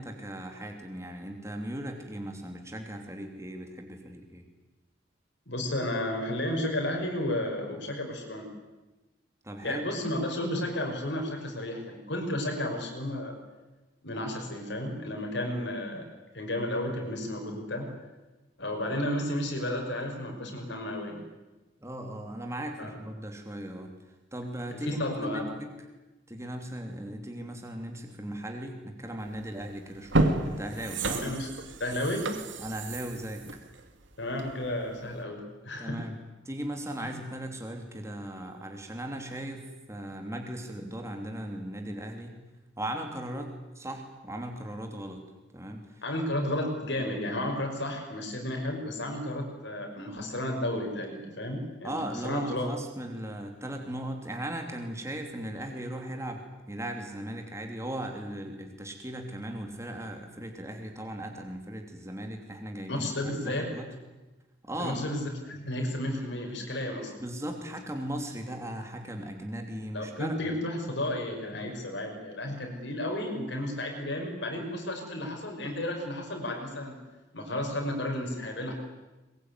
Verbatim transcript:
انت كحاتم، يعني انت ميولك ايه مثلا؟ بتشجع فريق ايه؟ بتحب فريق ايه؟ بص انا محليا بشجع الاهلي و- وبشجع برشلونه. طب يعني حلو. بص ما اقدرش اقول بشجع برشلونه بشكل صريح، يعني كنت بشجع برشلونه من 10 سنين، فاهم؟ لما كان آه، كان جاي من الاول، كان ميسي موجود وبتاع. وبعدين لما ميسي مشي بدات عارف ما بقاش مهتم قوي يعني. اه اه، انا معاك في الحوار ده شوية. اه طب آه، في تيجي مثلا صدمه. نمسك تيجي نمسك تيجي مثلا نمسك في المحلي، نتكلم عن النادي الاهلي كده شوية. انت اهلاوي صح؟ تمام. اهلاوي. انا اهلاوي زيك. تمام كده سهل قوي. تمام. تيجي مثلا، عايز اسالك سؤال كده، علشان انا شايف آه، مجلس الاداره عندنا للنادي الاهلي هو عمل قرارات صح وعمل قرارات غلط. تمام. عامل قرارات غلط جامد، يعني هو عامل قرارات صح ماشي الدنيا حلو، بس عامل قرارات آه، مخسرانه الدوري تقريبا، فاهم؟ يعني اه، اللي مخسرانه هو بطولات. خصم الثلاث نقط. يعني انا كان شايف ان الاهلي يروح يلعب يلعب الزمالك عادي. هو ال- ال- التشكيله كمان، والفرقه فرقه الاهلي طبعا اتقل من فرقه الزمالك. احنا جايبين ماتش ده ثلاث بالذات، صفقات الماتش ده اه بالذات كان هيكسب مية في المية، مفيش كلام اصلا. بالظبط. حكم مصري بقى، حكم اجنبي، لو مش كنت فارقه. جبت واحد فضائي كان هيكسب عادي. الاهلي كان تقيل قوي وكان مستعد جامد. بعدين بص بقى شوف اللي حصل، يعني انت ايه رايك في اللي حصل بعد مثلا ما خلاص خدنا قرار الانسحاب؟ إيه اللي حصل؟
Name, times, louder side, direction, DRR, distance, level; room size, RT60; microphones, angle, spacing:
voice 1, 0.0-4.4 9.4-9.8 21.8-23.9 24.3-25.7 26.3-31.2 32.6-33.5 35.8-36.2 36.4-42.4 42.8-45.2 45.5-45.8 51.8-63.9 64.6-65.0 67.2-70.5, right 1 dB, 15° right, 3 dB, 3.1 m, -38 dB
voice 2, 5.5-8.5 9.6-13.4 14.0-16.1 16.3-17.9 18.6-21.2 22.8-23.0 24.7-25.4 31.1-31.5 31.8-32.3 34.2-36.0 37.0-37.1 46.0-52.7 62.9-63.7 64.8-67.1 69.9-76.9 77.3-78.7, left 1 dB, 60° left, 2 dB, 5.6 m, -32 dB
sound 1, 29.3-29.5 29.9-34.7 35.1-35.2, right 2 dB, 65° right, 2.5 m, -31 dB
22.5 x 22.0 x 9.8 m, 1.1 s
head